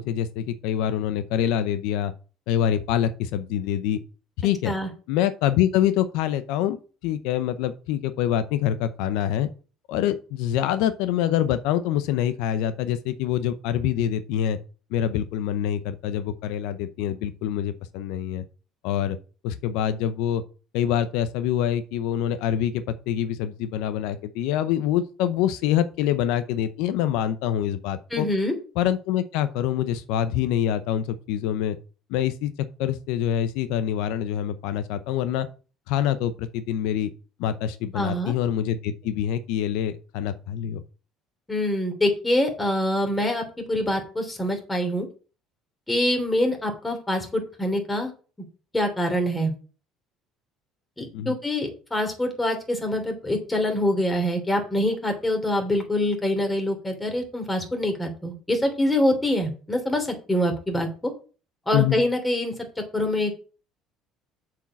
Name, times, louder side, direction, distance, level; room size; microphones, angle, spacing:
voice 1, 0.0-2.1 2.5-4.0 4.4-4.7 5.1-9.5 9.9-14.6 14.9-18.4 18.8-19.2 19.4-20.4 20.7-28.3 28.8-31.8 32.1-32.5 32.8-35.5 35.9-37.1 37.4-40.8 51.1-51.4 61.7-62.0, left 10 dB, 80° left, 0.7 m, -25 dB
voice 2, 28.1-28.5 37.9-38.3 41.5-45.1 45.9-48.1 48.7-49.5 51.0-61.1 61.7-63.3, left 1 dB, 10° left, 3.1 m, -25 dB
7.3 x 4.9 x 7.0 m
cardioid pair, 105°, 0 cm